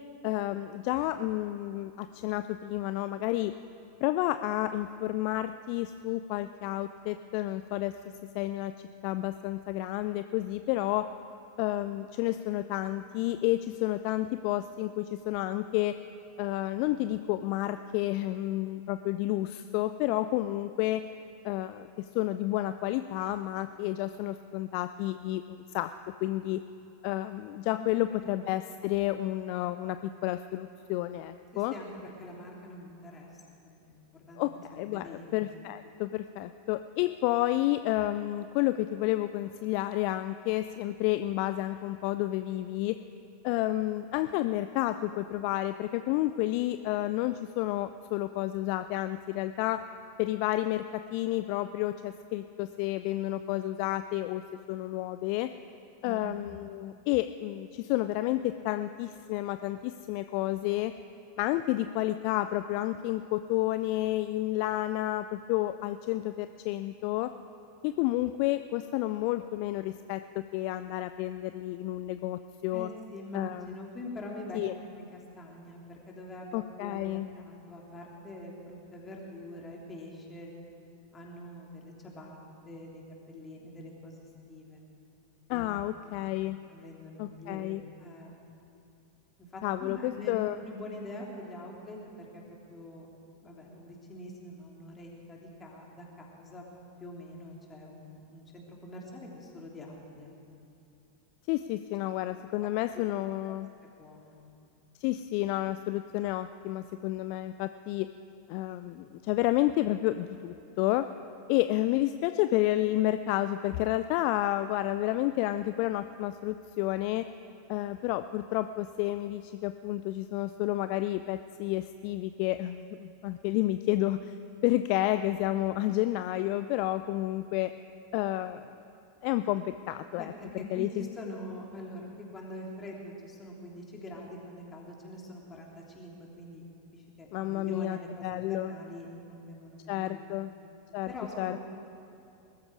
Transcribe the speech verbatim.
ehm, già, mhmm, accennato prima, no, magari prova a informarti su qualche outlet, non so adesso se sei in una città abbastanza grande così, però, ehm, ce ne sono tanti e ci sono tanti posti in cui ci sono anche, ehm, non ti dico marche, mhmm, proprio di lusso, però comunque, ehm, che sono di buona qualità, ma che già sono scontati di un sacco, quindi, ehm, già quello potrebbe essere un una piccola soluzione, Sì, sì, ecco. anche perché la marca non mi interessa, perché è importante che sia Okay, guarda, credibile. perfetto, perfetto. E poi, ehm, quello che ti volevo consigliare anche, sempre in base anche un po' a dove vivi, ehm, anche al mercato puoi provare, perché comunque lì, ehm, non ci sono solo cose usate, anzi in realtà per i vari mercatini proprio c'è scritto se vendono cose usate o se sono nuove, Mh-mh. ehm, e, mhmm, ci sono veramente tantissime, ma tantissime cose ma anche di qualità, proprio anche in cotone, in lana, proprio al cento per cento, che comunque costano molto meno rispetto che andare a prenderli in un Eh sì, negozio, immagino. Qui ehm però mi becchi sì. anche castagna, perché dove abito al Okay. mercato, a parte frutta e verdura e pesce, hanno delle ciabatte, dei cappellini, delle cose estive. Ah, Quindi okay, non vendono più okay. eh. Infatti Cavolo, ma ne questo una buona idea quegli outlet perché è proprio vabbè, non vicinissimi, ma un oretta di ca da casa più o meno c'è un un centro commerciale che è solo di outlet. Sì, sì, sì, no, guarda, secondo me Infatti lì potrebbe sono essere buono. Sì, sì, no, è una soluzione ottima secondo me. Infatti, ehm, c'è veramente proprio di tutto e, ehm, mi dispiace per il mercato perché in realtà, guarda, veramente anche quella è un'ottima soluzione, ehm, però purtroppo se mi dici che appunto ci sono solo magari i pezzi estivi che anche lì mi chiedo perché, che siamo a gennaio, però comunque, ehm, è un po' un peccato, Beh, ecco, perché perché lì qui ci ci s sono allora qui quando è freddo ci sono quindici gradi, quando è caldo ce ne sono quarantacinque, quindi capisci che in Mamma mia, invernione le che cose bello. invernali non vengono più bene. Certo, certo, Però certo.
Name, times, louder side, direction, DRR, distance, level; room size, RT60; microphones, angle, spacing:
voice 1, 0.2-3.5 4.0-8.7 9.0-11.1 11.6-15.9 16.4-21.0 21.4-25.9 26.2-26.6 27.0-31.7 34.4-43.0 43.4-49.8 50.2-54.4 54.7-55.5 56.0-60.9 61.4-67.3 67.8-72.9 73.3-73.7 74.5-74.7 76.5-77.3 85.5-86.6 87.2-87.8 89.6-90.6 101.5-103.7 105.0-108.1 108.5-111.1 111.5-117.3 117.7-124.4 124.6-127.7 128.1-128.7 129.2-131.1 137.3-138.7 139.9-140.5 140.9-141.6, left 15 dB, 45° left, 11 dB, 0.4 m, -30 dB
voice 2, 27.8-28.3 31.5-34.4 34.7-35.3 56.0-56.4 72.7-74.6 74.9-80.5 81.1-82.4 82.6-84.8 85.5-85.7 86.1-86.2 86.7-88.3 89.5-92.4 92.7-93.1 93.4-96.7 97.0-100.6 102.9-103.0 103.4-103.5 103.8-104.4 130.1-136.6 136.9-140.2 141.0-141.6, left 1 dB, 20° left, -2 dB, 3.3 m, -44 dB
21.0 x 13.5 x 4.8 m, 2.7 s
figure-of-eight pair, 90°, 0 cm